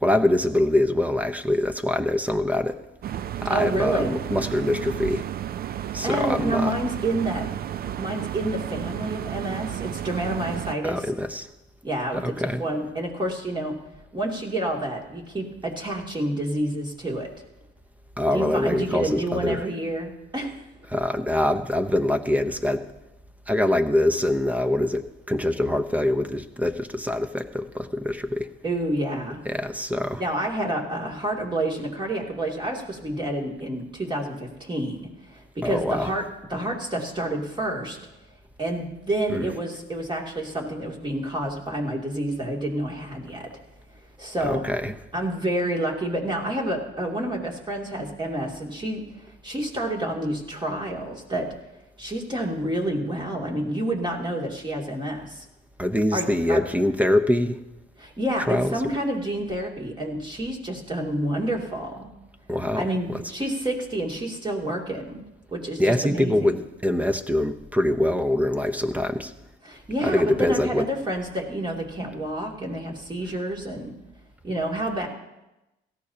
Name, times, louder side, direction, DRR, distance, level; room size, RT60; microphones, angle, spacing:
voice 1, 0.0-2.8 3.4-5.2 5.9-6.7 10.8-11.5 12.1-12.6 18.2-19.6 20.9-22.9 23.5-28.5 29.4-30.2 35.6-36.1 39.3-39.5 44.4-44.9 55.8-57.6 58.5-58.7 62.5-63.2 65.8-66.6 66.8-69.3 70.0-70.8, left 1 dB, 5° right, 9 dB, 0.9 m, -24 dB
sound 1, 3.0-10.7, right 11 dB, 50° right, 0.4 m, -32 dB
voice 2, 3.5-4.1 5.7-7.4 8.0-11.0 11.8-12.3 12.6-13.8 14.1-17.3 18.3-20.5 28.6-29.4 30.2-36.2 36.5-38.0 38.6-43.5 44.2-44.7 45.1-49.0 49.4-51.5 52.0-55.4 56.1-56.6 58.0-62.1 62.8-65.2 65.5-66.5 69.6-73.9 74.4-75.1, right 1 dB, 25° right, -1 dB, 2.7 m, -29 dB
17.5 x 13.5 x 2.9 m, 0.98 s
cardioid pair, 90°, 20 cm